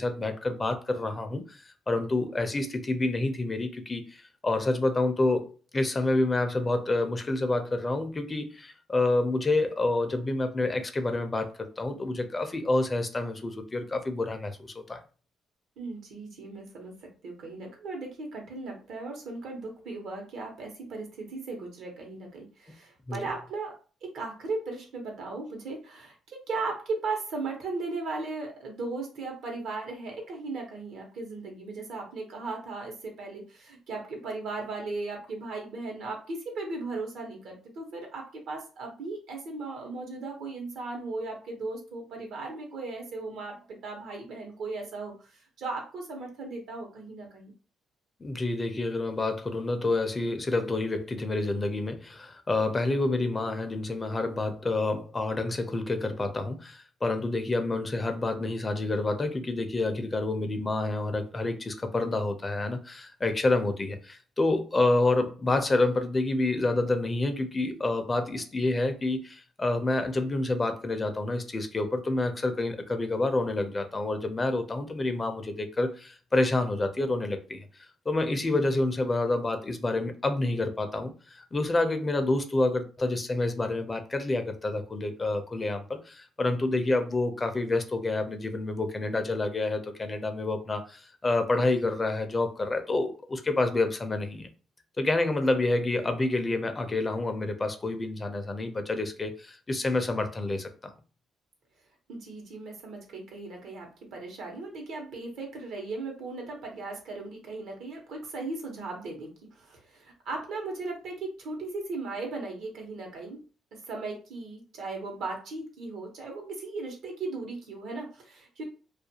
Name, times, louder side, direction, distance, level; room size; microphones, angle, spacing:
voice 1, 0.0-15.0 23.1-23.3 48.2-77.7 78.1-94.5 95.0-100.9, left 2 dB, 25° left, 0.4 m, -28 dB
voice 2, 15.8-45.1 45.6-47.5 102.1-113.4 113.7-118.6, right 3 dB, 75° right, 0.9 m, -37 dB
2.4 x 2.2 x 2.8 m
cardioid pair, 90°, 0 cm